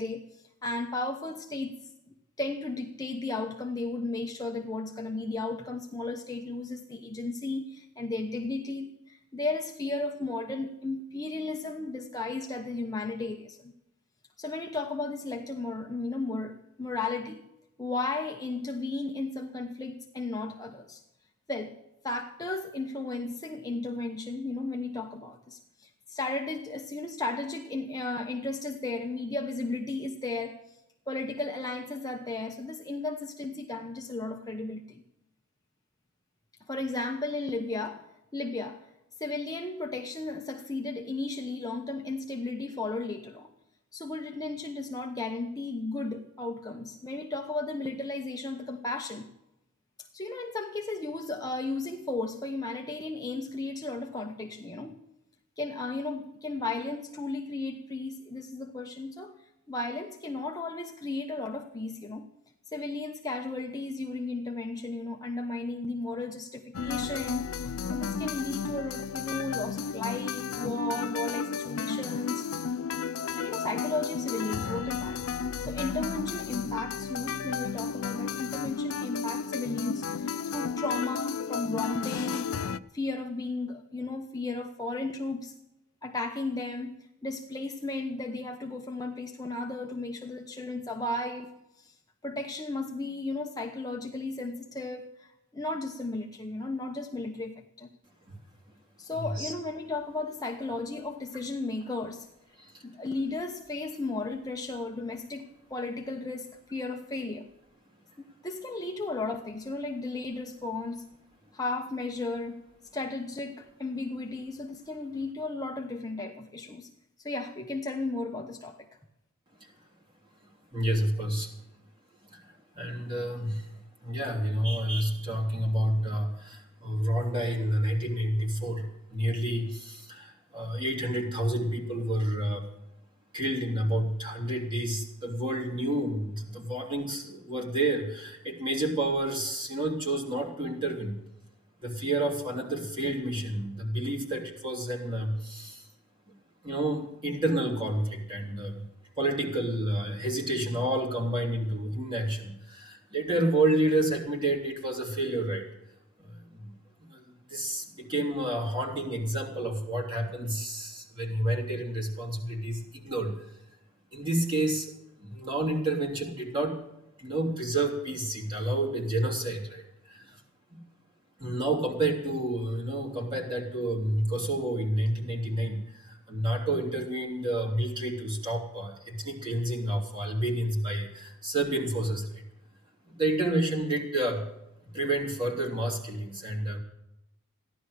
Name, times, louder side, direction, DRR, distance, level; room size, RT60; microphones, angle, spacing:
voice 1, 0.0-1.8 2.1-13.7 14.4-17.4 17.8-21.0 21.5-21.8 22.0-30.6 31.1-35.0 36.7-38.1 38.3-38.9 39.2-43.5 43.9-49.3 50.1-55.0 55.6-59.3 59.7-62.3 62.7-72.5 73.3-75.2 75.6-82.5 82.9-85.5 86.0-87.0 87.2-91.9 92.2-97.9 99.0-102.3 102.8-107.5 108.4-111.0 111.5-112.5 112.9-116.9 117.2-118.8, left 3 dB, 20° left, 2 dB, 0.9 m, -34 dB
sound 1, 66.7-82.8, left 6 dB, 85° left, 0.5 m, -33 dB
voice 2, 99.1-99.5 102.6-102.8 119.6-119.7 120.7-121.5 122.3-132.6 133.3-141.2 141.8-145.9 146.6-148.8 149.2-155.6 156.2-156.7 157.1-163.3 164.1-164.9 165.2-166.8 167.2-170.4 171.4-182.4 183.1-184.4 184.9-186.8, right 1 dB, 25° right, 1 dB, 3.0 m, -30 dB
15.5 x 11.0 x 6.4 m, 0.87 s
head